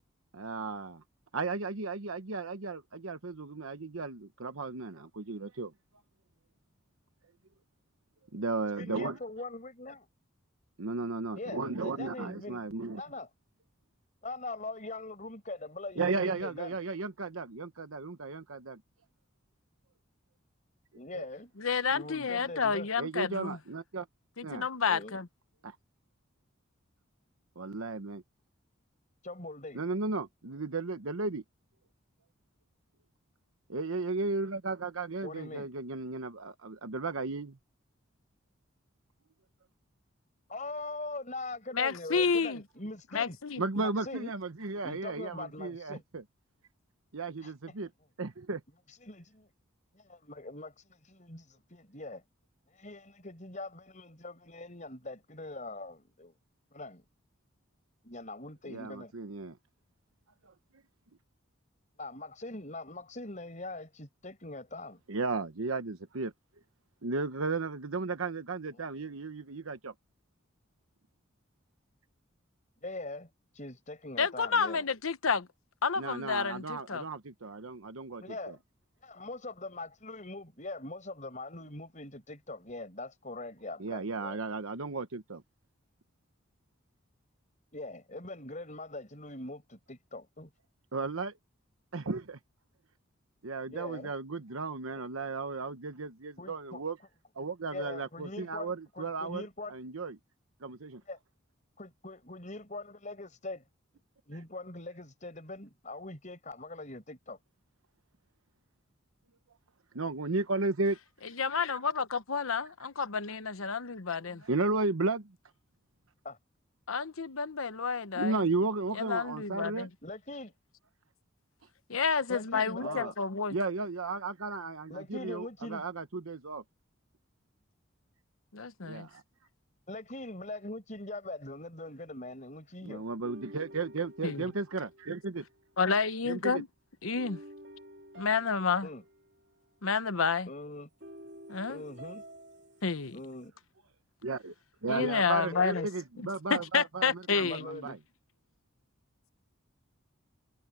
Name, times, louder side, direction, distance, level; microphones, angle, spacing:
voice 1, 0.3-1.0 1.3-5.7 8.3-9.2 10.8-13.0 16.0-18.8 21.1-21.3 23.0-24.1 24.4-24.7 25.6-25.8 27.6-28.2 29.7-31.4 33.7-37.6 43.6-46.2 47.1-47.9 48.2-48.6 58.7-59.6 60.4-60.5 65.1-66.3 67.0-69.9 76.0-78.6 83.8-85.4 90.9-91.3 91.9-92.4 93.4-97.0 97.4-99.4 99.7-100.2 100.6-101.0 109.9-111.0 114.4-115.3 118.1-119.9 122.8-123.1 123.5-126.6 128.8-129.2 132.8-135.5 136.3-136.6 144.2-144.5 144.8-148.0, right 3 dB, 90° right, 1.0 m, -34 dB
voice 2, 8.8-10.1 11.4-12.6 12.9-13.3 14.2-16.7 20.9-21.5 21.9-22.9 24.9-25.2 29.2-29.8 35.2-35.7 40.5-43.4 43.7-44.3 44.8-46.0 47.4-47.5 48.9-49.5 49.9-52.2 52.7-56.3 56.7-57.0 58.0-59.1 62.0-65.0 69.1-69.2 72.8-74.8 78.2-78.6 79.0-84.4 87.7-90.5 93.7-94.1 96.4-96.8 97.7-99.7 101.1-101.2 101.8-103.6 104.3-107.4 116.2-116.4 120.0-120.5 122.3-123.1 124.9-125.8 129.9-133.0 138.8-139.0 140.5-140.9 141.7-142.2 143.1-143.5 145.5-145.9 147.3-148.0, left 2 dB, 35° left, 5.3 m, -42 dB
voice 3, 21.6-23.6 24.4-25.3 41.7-42.6 43.1-43.6 74.2-75.5 75.8-77.0 111.4-114.4 116.9-118.4 118.9-119.9 121.9-123.5 128.5-129.1 134.2-134.4 135.8-136.7 137.0-137.4 138.2-138.9 139.8-140.5 141.5-141.8 142.8-143.2 144.9-145.9 146.2-147.6, left 5 dB, 85° left, 1.0 m, -30 dB
sound 1, 133.2-135.8 137.2-139.6 141.0-143.5, equal, 55° right, 4.1 m, -50 dB
head